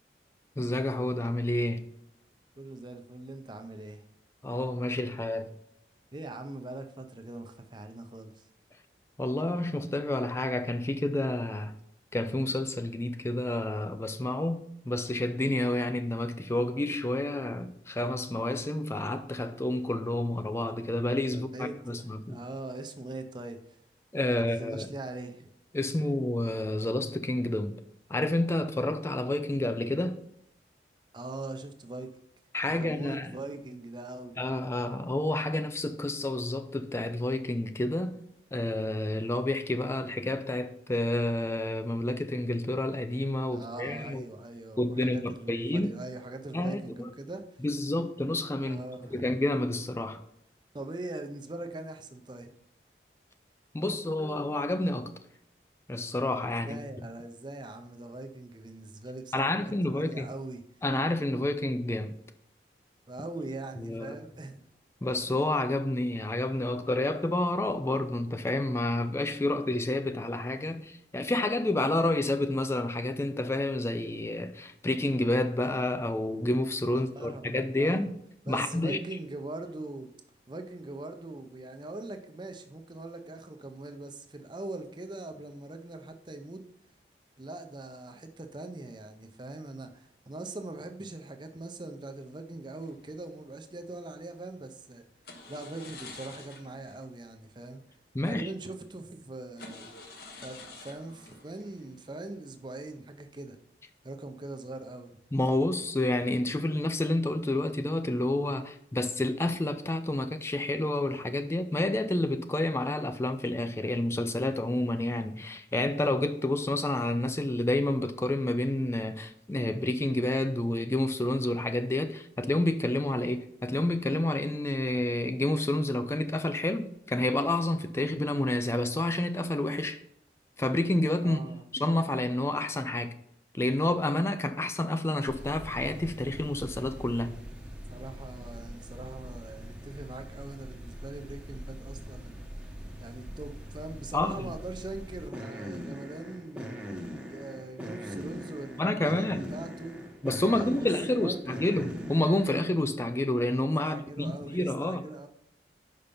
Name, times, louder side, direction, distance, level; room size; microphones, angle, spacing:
voice 1, 0.6-1.9 4.4-5.5 9.2-11.8 12.1-22.4 24.1-24.9 25.7-27.8 28.1-30.2 32.5-33.3 34.4-38.2 38.5-44.3 44.8-45.9 46.5-47.1 47.6-48.8 49.1-50.2 53.7-55.1 55.9-56.8 59.3-60.3 60.8-62.2 63.8-64.2 65.0-78.1 78.5-79.0 98.1-98.5 105.3-130.0 130.6-131.4 131.7-133.1 133.5-137.3 144.1-144.5 148.8-149.5 150.2-155.0, left 1 dB, 15° left, 0.3 m, -29 dB
voice 2, 2.6-4.0 6.1-8.5 21.3-23.8 24.3-25.5 31.1-32.1 32.6-34.4 43.5-47.6 48.6-49.3 50.7-52.5 56.7-59.6 59.9-60.6 63.1-64.6 76.9-78.1 78.4-80.1 80.5-86.6 87.4-95.0 95.5-97.8 98.2-99.9 100.4-103.6 104.0-105.1 131.2-131.6 137.9-142.4 143.0-146.8 147.3-150.0 150.5-150.8 151.2-151.4 153.9-155.3, right 2 dB, 25° right, 0.6 m, -41 dB
sound 1, 92.8-93.6 95.2-97.0 97.3-97.4 97.9-98.0 98.7-98.8 99.5-102.7 103.0-103.4, left 3 dB, 65° left, 1.2 m, -48 dB
sound 2, 135.3-152.7, equal, 5° right, 0.9 m, -42 dB
5.6 x 5.3 x 5.2 m
head